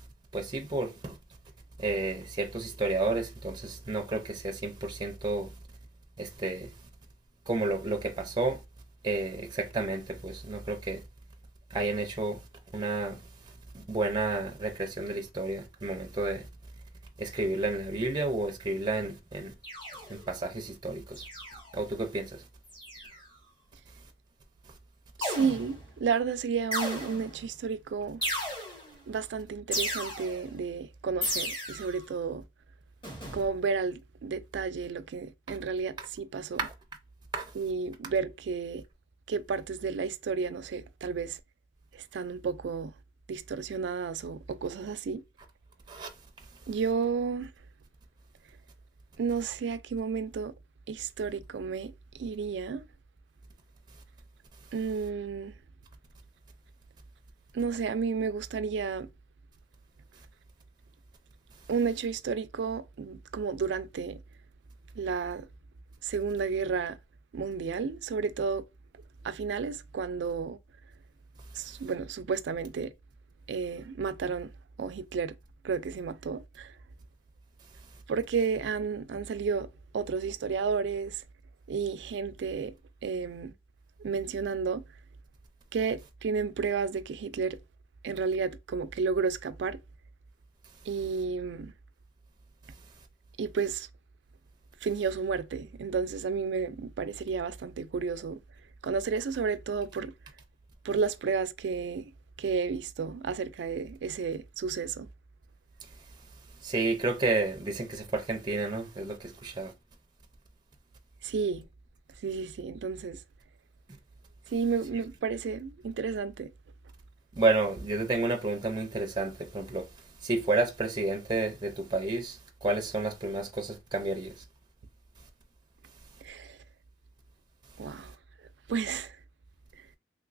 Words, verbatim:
pues sí, por eh, ciertos historiadores. Entonces no creo que sea cien por ciento este, como lo, lo que pasó eh, exactamente. Pues no creo que hayan hecho una buena recreación de la historia al momento de escribirla en la Biblia o escribirla en, en, en pasajes históricos. ¿O tú qué piensas? Sí, la verdad sería un, un hecho histórico bastante interesante de conocer y sobre todo como ver al detalle lo que en realidad sí pasó y ver que, que partes de la historia, no sé, tal vez están un poco distorsionadas o, o cosas así. Yo no sé a qué momento histórico me iría. Mm, no sé, a mí me gustaría un hecho histórico como durante la Segunda Guerra Mundial, sobre todo a finales, cuando, bueno, supuestamente eh, mataron, o Hitler creo que se mató, porque han, han salido otros historiadores y gente eh, mencionando que tienen pruebas de que Hitler en realidad como que logró escapar y, y pues fingió su muerte. Entonces a mí me parecería bastante curioso conocer eso, sobre todo por, por las pruebas que, que he visto acerca de ese suceso. Sí, creo que dicen que se fue a Argentina, ¿no? Es lo que he escuchado. Sí, sí, sí, sí. Entonces, sí, me, me parece interesante. Bueno, yo te tengo una pregunta muy interesante. Por ejemplo, si fueras presidente de, de tu país, ¿cuáles son las primeras cosas que cambiarías? Wow. Pues,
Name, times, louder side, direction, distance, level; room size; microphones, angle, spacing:
voice 1, 0.3-1.2 1.8-5.5 6.2-6.7 7.5-8.6 9.0-11.0 11.7-12.4 12.7-13.2 13.7-16.5 17.2-19.5 20.1-21.2 21.7-22.4 35.5-35.6 36.6-36.7 37.3-37.4 45.9-46.1 106.6-109.7 117.3-119.9 120.2-124.4, right 2 dB, 25° right, 0.5 m, -31 dB
sound 1, 19.6-20.3 21.1-21.8 22.7-23.2 25.2-25.9 26.7-27.4 28.2-29.0 29.7-30.5 31.2-32.0 33.0-33.5, equal, 30° left, 1.5 m, -35 dB
voice 2, 25.2-28.2 29.1-32.4 33.3-36.7 37.5-38.8 39.3-41.4 41.9-42.9 43.3-45.2 46.7-47.5 49.2-50.5 50.9-52.8 54.7-55.5 57.5-59.1 61.7-64.2 65.0-65.5 66.0-67.0 67.3-68.6 69.2-70.6 71.5-72.9 73.5-74.5 74.8-75.3 75.6-76.8 78.1-79.7 79.9-81.2 81.7-82.7 83.0-83.5 84.0-84.8 85.7-87.6 88.0-89.8 90.9-91.7 93.4-93.9 94.8-98.4 98.8-100.1 100.8-102.1 102.4-105.1 111.2-111.7 112.2-113.2 114.5-116.5 126.2-126.6 127.8-128.2 128.7-129.2, right 5 dB, 85° right, 0.3 m, -32 dB
3.0 x 3.0 x 2.5 m
head